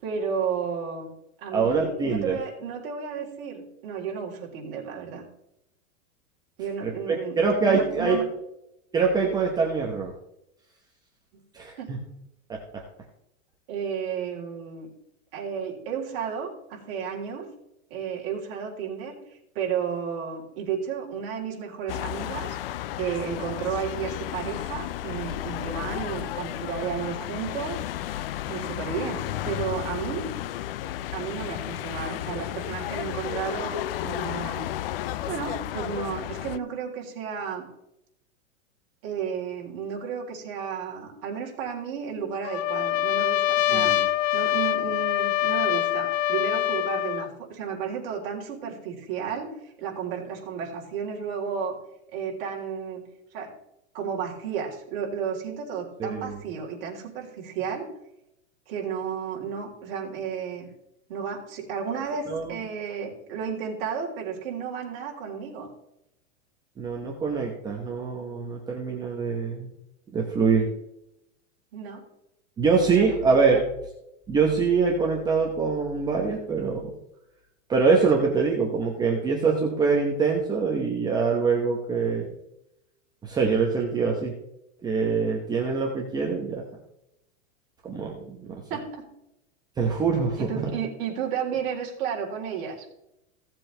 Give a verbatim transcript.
Pero a Ahora mí no te voy Tinder. a, no te voy a decir, no, yo no uso Tinder, la verdad. Yo no, mm, Creo que no, hay, no, hay, creo que ahí puede estar mi error. eh, eh, he usado hace años, eh, he usado Tinder, pero, y de hecho, una de mis mejores amigas que encontró allí a su pareja mm, y llevan cantidad de años juntos y súper bien, pero a mí, a mí no me ha funcionado. O sea, las personas que he encontrado, no, bueno, pues no, es que no creo que sea, eh, no creo que sea, al menos para mí, el lugar adecuado. No me gusta, o sea, Mm, no, mm, mm, no me gusta. Primero juzgar de una forma, o sea, me parece todo tan superficial, la conver- las conversaciones luego eh, tan, o sea, como vacías. Lo, lo siento todo tan sí. vacío y tan superficial que no, no, o sea, eh, no va. Sí, alguna vez No, eh, lo he intentado, pero es que no va nada conmigo. no, no conectas, no, no termina de, de fluir. No, Yo no, sí, no. a ver, yo sí he conectado con varias, pero, pero eso es lo que te digo, como que empieza súper intenso y ya luego que, o sea, yo lo he sentido así, que tienen lo que quieren, ya, como, no sé, te lo juro. ¿Y tú, y, y tú también eres claro con ellas?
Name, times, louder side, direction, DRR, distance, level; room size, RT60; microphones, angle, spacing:
voice 1, 0.0-1.1 1.4-5.2 6.6-8.2 11.3-11.4 11.8-11.9 13.7-14.9 15.3-17.5 17.9-19.2 19.6-22.6 23.0-27.8 28.5-30.2 31.1-34.7 35.3-37.6 39.0-44.0 44.3-51.7 52.1-53.0 53.3-53.5 53.9-57.9 58.7-60.7 61.1-65.7 71.7-72.0 72.9-73.1 73.5-73.6 88.7-89.1 90.4-92.9, right 7 dB, 45° right, -2 dB, 3.7 m, -32 dB
voice 2, 1.5-2.4 6.8-8.2 8.9-10.1 11.5-12.0 12.5-12.6 43.7-44.1 56.0-56.4 62.3-62.6 66.8-69.7 70.1-70.7 72.6-73.6 74.3-76.9 77.7-82.3 83.2-84.3 84.8-86.6 87.8-88.6 89.8-90.7, right 5 dB, 10° right, -1 dB, 0.9 m, -24 dB
sound 1, 21.9-36.6, left 13 dB, 50° left, 0.4 m, -33 dB
Trumpet, 42.4-47.3, left 13 dB, 75° left, 0.7 m, -24 dB
16.5 x 7.6 x 3.3 m, 0.83 s
supercardioid pair, 170°, 39 cm